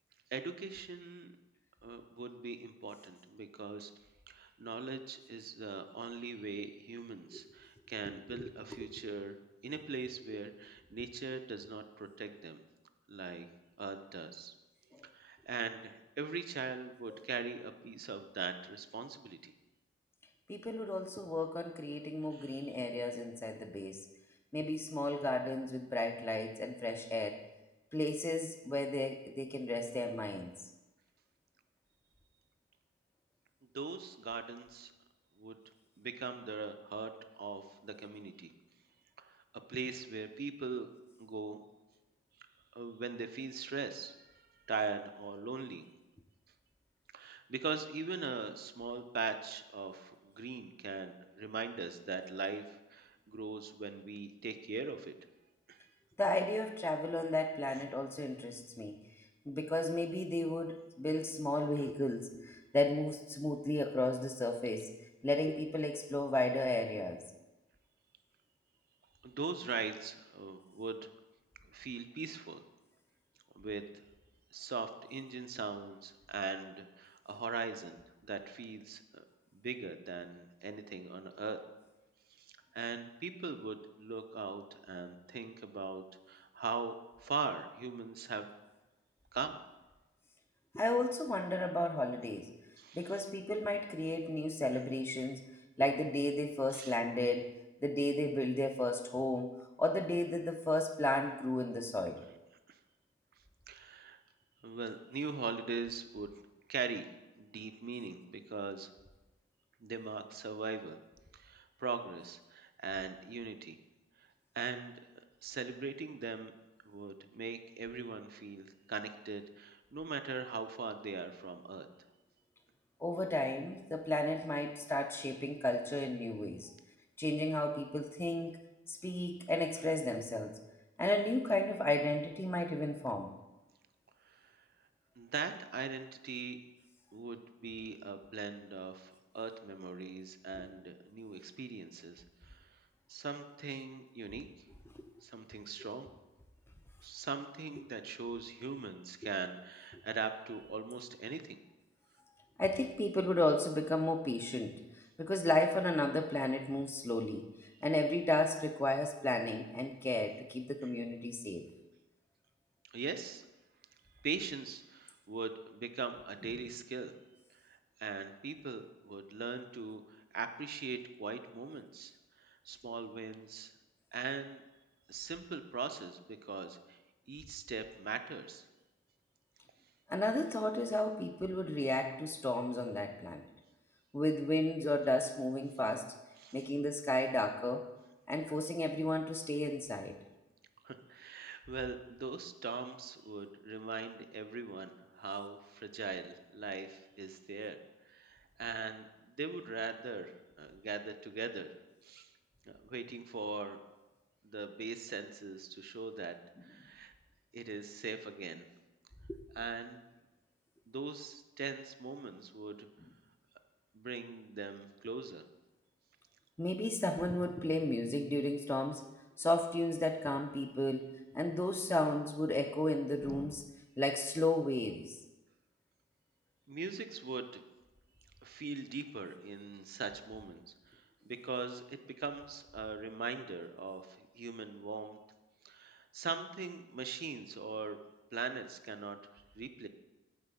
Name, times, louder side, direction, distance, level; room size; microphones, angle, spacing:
voice 1, 0.3-1.3 1.8-3.9 4.3-12.6 13.1-13.5 13.8-14.5 15.0-19.5 22.3-22.8 33.7-34.9 35.4-35.6 36.0-38.5 39.2-39.4 39.7-40.9 41.2-41.6 42.7-44.1 44.7-45.8 47.1-55.1 55.7-55.8 57.7-57.8 61.8-61.9 69.2-71.1 71.6-72.6 73.6-74.0 74.5-79.2 79.5-81.6 82.4-88.5 89.3-89.6 92.8-93.2 96.7-96.9 102.7-102.8 103.7-104.2 104.6-106.3 106.7-107.1 107.4-108.9 109.8-111.0 111.3-113.8 114.2-114.3 114.5-115.0 115.4-116.5 116.8-121.9 134.3-134.6 135.2-136.6 137.1-142.8 143.1-144.5 145.2-146.1 147.0-151.6 162.9-163.4 164.2-167.1 167.5-172.1 172.4-173.7 174.1-174.6 175.1-177.0 177.3-178.7 186.4-186.7 190.8-197.8 198.1-201.7 202.0-202.3 202.7-203.8 204.4-206.4 206.6-207.1 207.5-208.7 209.6-210.0 210.9-212.8 213.9-215.5 226.7-227.6 228.4-235.2 235.6-238.0 238.3-239.2 239.6-239.9, right 4 dB, 50° right, 0.5 m, -41 dB
voice 2, 8.1-8.5 8.8-8.9 14.9-15.0 20.5-24.0 24.5-27.4 27.9-30.5 56.2-59.0 59.5-64.9 65.2-67.2 90.7-92.5 92.9-95.5 95.8-97.5 97.8-99.5 99.8-102.2 123.0-126.7 127.2-128.6 128.9-130.6 131.0-133.3 152.6-161.6 180.1-183.4 184.1-186.1 186.5-187.8 188.3-190.2 209.3-209.4 216.6-219.1 219.4-221.1 221.3-223.7 224.0-225.2, left 1 dB, 10° left, 0.5 m, -34 dB
8.8 x 4.4 x 6.9 m
head